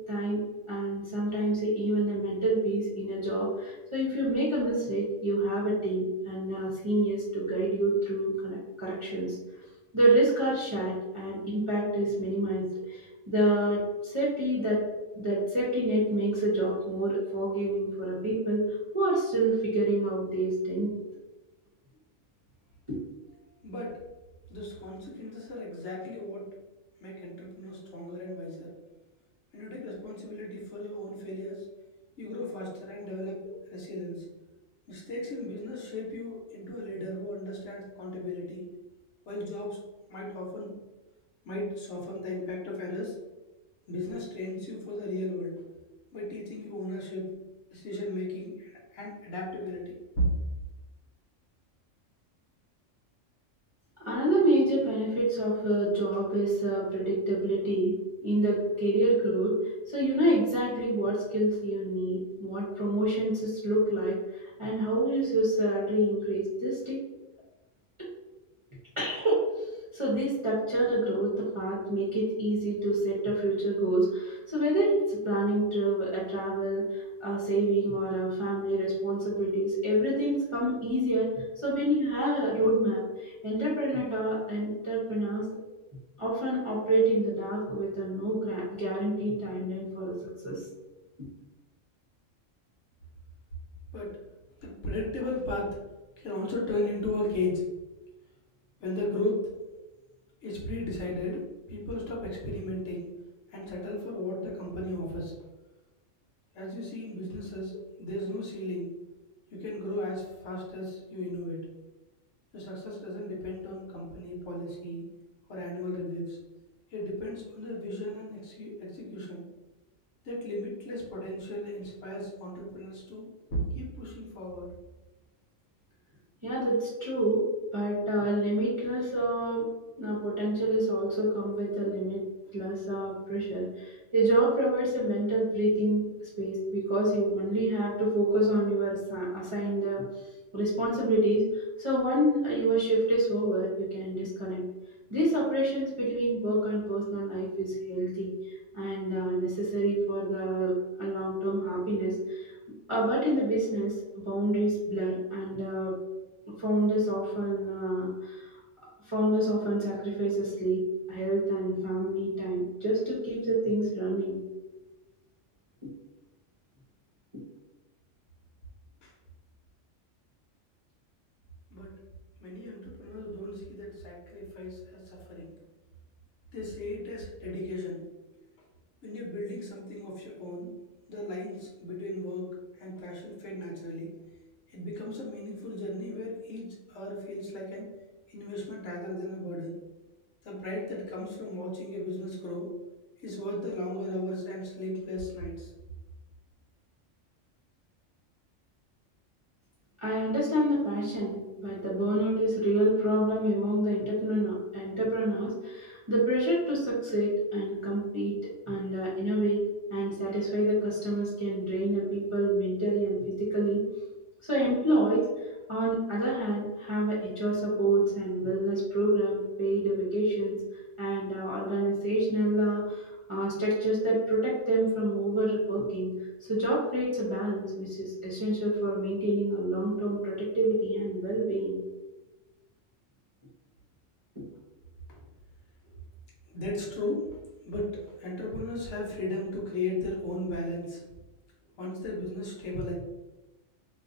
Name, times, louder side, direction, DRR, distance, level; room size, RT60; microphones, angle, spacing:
voice 1, 0.1-0.4 0.7-9.4 9.9-14.8 15.2-18.6 18.9-20.9 22.9-23.0 54.0-57.9 58.2-59.6 59.9-67.0 68.0-68.1 69.0-69.4 69.9-85.5 86.2-90.2 90.4-90.6 91.2-91.3 126.4-127.5 127.7-129.7 130.0-132.2 132.5-140.3 140.5-144.6 145.1-150.7 151.0-152.5 152.9-155.9 156.5-158.5 159.1-160.8 161.1-164.4 200.0-209.6 209.9-213.8 214.4-220.6 221.0-226.1 226.5-231.8, right 1 dB, 30° right, -7 dB, 0.7 m, -28 dB
voice 2, 23.6-24.0 24.5-26.5 27.0-28.7 29.5-31.7 32.2-34.3 34.9-38.7 39.3-39.8 40.1-40.8 41.4-43.2 43.9-45.6 46.1-47.4 47.7-50.3 93.9-94.2 94.6-95.8 96.2-97.7 98.8-99.7 100.4-103.1 103.5-105.3 106.5-108.9 109.5-111.6 112.5-115.0 115.5-116.4 116.9-119.4 120.2-124.7 169.0-169.1 171.7-172.1 172.4-175.5 176.5-178.1 179.0-180.8 181.1-184.2 184.7-187.9 188.3-189.8 190.4-192.8 193.2-195.7 235.1-235.3 236.5-241.0 241.8-242.9, left 1 dB, 70° left, -4 dB, 1.1 m, -36 dB
2.5 x 2.5 x 3.7 m, 1.1 s
omnidirectional pair, 1.3 m